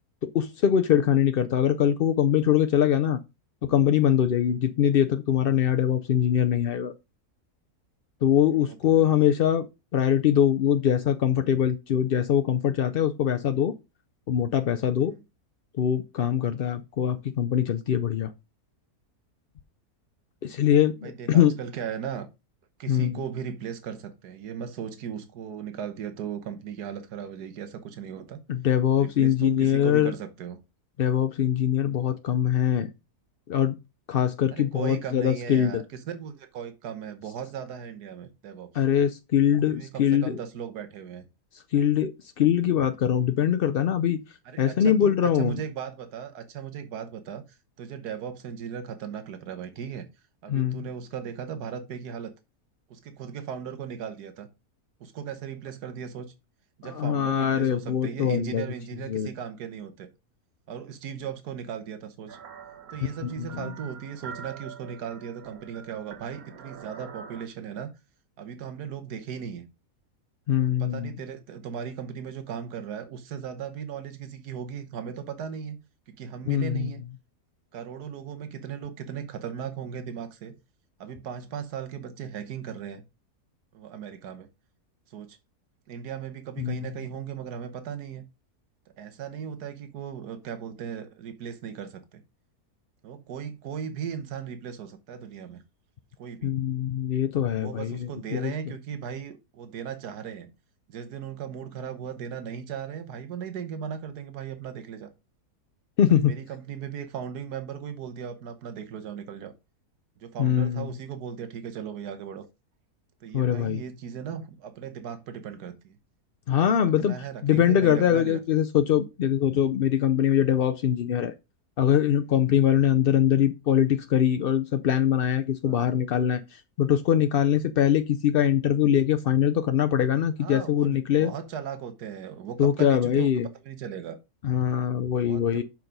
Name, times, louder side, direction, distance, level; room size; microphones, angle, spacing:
voice 1, 0.2-3.2 3.6-6.9 8.2-9.7 9.9-13.7 14.3-15.1 15.8-18.3 20.4-21.5 22.9-23.2 28.5-30.1 31.0-32.9 33.5-33.7 34.1-35.8 38.7-40.4 41.7-44.2 44.6-45.6 50.5-50.9 56.8-58.6 59.1-59.3 63.2-63.7 70.5-71.1 76.5-76.9 86.6-86.8 96.4-98.5 106.0-106.4 110.4-110.9 113.3-113.8 116.5-121.3 121.8-131.3 132.6-133.5 134.4-135.6, left 9 dB, 65° left, 0.5 m, -23 dB
voice 2, 8.4-9.1 15.0-15.2 21.0-22.3 22.8-28.4 29.0-30.6 34.5-38.7 39.5-41.2 44.4-50.1 50.4-52.3 52.9-54.5 55.0-56.3 56.8-60.1 60.7-62.4 62.9-67.9 68.4-69.6 70.6-75.8 76.1-77.0 77.7-80.5 81.0-83.0 83.7-84.5 85.1-85.4 85.9-88.2 89.0-92.2 93.0-95.6 96.2-96.5 97.5-100.5 100.9-105.1 106.1-109.5 110.2-112.5 113.2-116.0 117.0-118.4 125.6-126.0 130.4-133.3 133.6-134.2 135.2-135.6, right 8 dB, 85° right, 1.6 m, -37 dB
sound 1, 62.3-67.4, right 6 dB, 70° right, 1.5 m, -44 dB
6.6 x 6.0 x 5.1 m
omnidirectional pair, 1.7 m